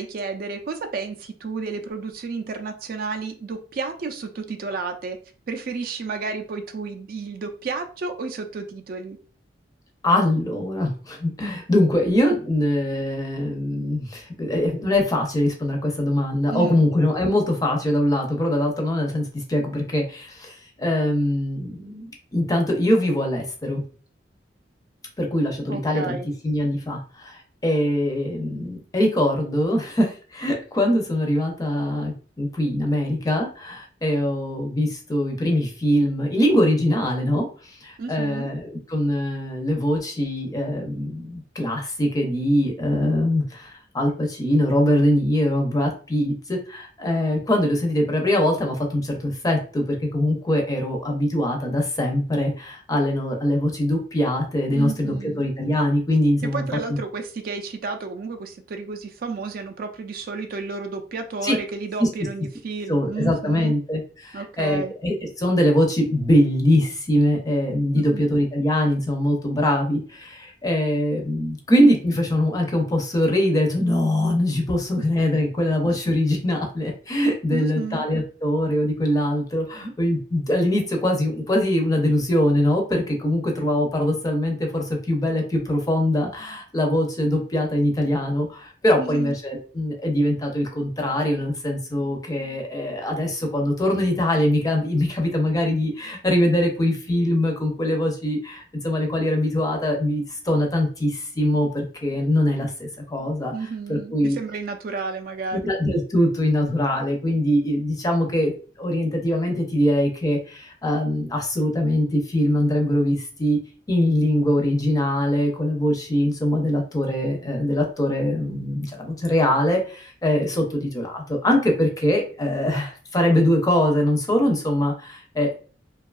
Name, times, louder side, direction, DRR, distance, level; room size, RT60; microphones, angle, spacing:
voice 1, 0.0-5.2 5.5-9.2 16.5-16.9 25.7-26.3 38.0-38.5 54.7-55.4 56.4-63.7 64.3-64.9 67.9-68.3 77.5-78.1 89.0-89.4 103.5-105.7, right 4 dB, 50° right, 5 dB, 0.3 m, -31 dB
voice 2, 10.0-19.2 19.5-23.8 25.2-26.2 26.4-37.5 37.8-56.8 61.4-61.6 62.0-62.1 62.9-104.4 105.5-108.5 108.8-113.6 113.9-125.5, left 1 dB, 20° left, 2 dB, 0.5 m, -22 dB
2.6 x 2.3 x 2.3 m, 0.40 s
head